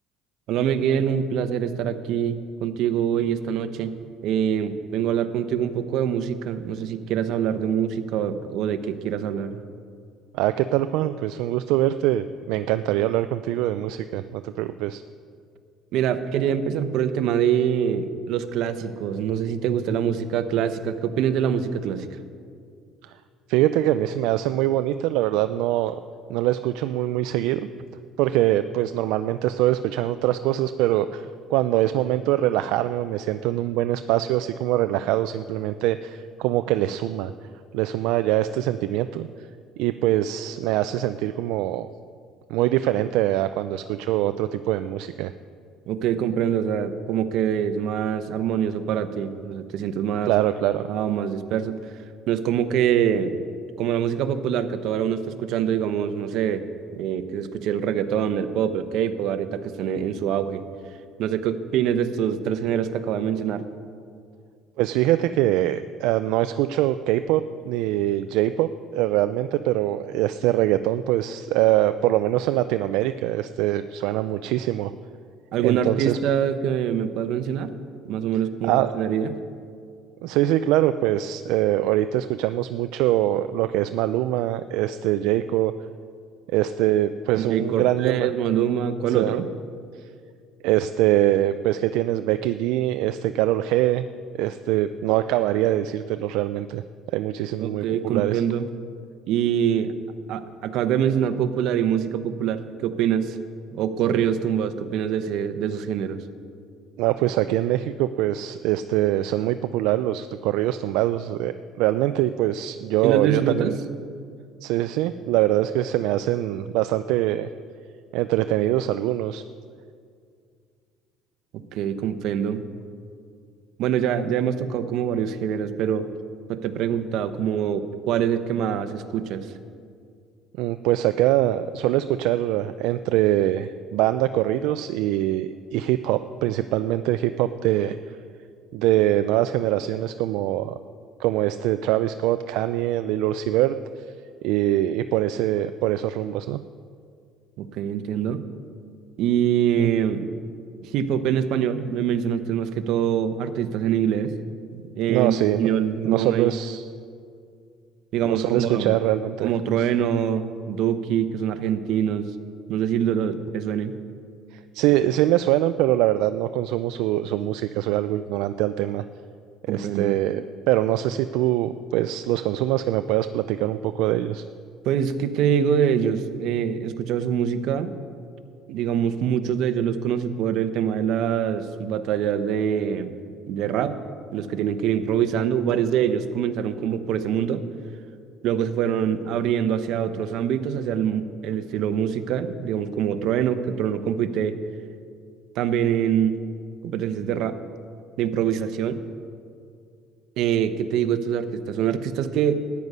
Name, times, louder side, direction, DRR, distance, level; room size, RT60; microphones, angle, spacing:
voice 1, 0.5-3.9 4.2-9.6 15.9-22.1 45.9-50.3 50.9-51.8 52.3-53.4 53.8-56.7 56.9-60.6 61.2-63.6 75.5-77.7 78.1-79.3 87.4-89.5 97.6-98.7 99.3-99.9 100.3-103.4 103.7-106.2 113.0-113.7 121.5-122.6 123.8-126.1 126.5-129.5 147.6-148.4 149.2-150.3 150.8-154.3 154.7-156.5 158.1-158.9 159.4-162.3 162.7-163.9 169.7-170.2 174.8-177.9 178.7-183.1 183.5-184.0 184.3-187.6 188.4-194.6 195.6-196.4 196.8-197.6 198.2-199.0 200.4-202.6, right 9 dB, 65° right, 10 dB, 0.7 m, -24 dB
voice 2, 10.3-15.0 23.5-26.0 26.3-27.6 28.2-37.3 37.7-39.3 39.8-41.9 42.5-45.3 50.2-50.8 64.8-74.9 75.6-76.2 78.6-78.9 80.2-85.7 86.5-88.3 89.1-89.4 90.6-94.1 94.4-96.8 97.1-98.4 107.0-113.8 114.6-117.5 118.1-119.4 130.6-138.0 138.7-140.8 141.2-143.8 144.4-146.6 149.8-149.9 155.1-155.7 156.0-156.8 158.2-159.5 159.8-159.9 164.7-169.0 169.7-174.4, right 14 dB, 80° right, 11 dB, 0.3 m, -23 dB
13.0 x 9.4 x 5.5 m, 2.2 s
cardioid pair, 135°, 0 cm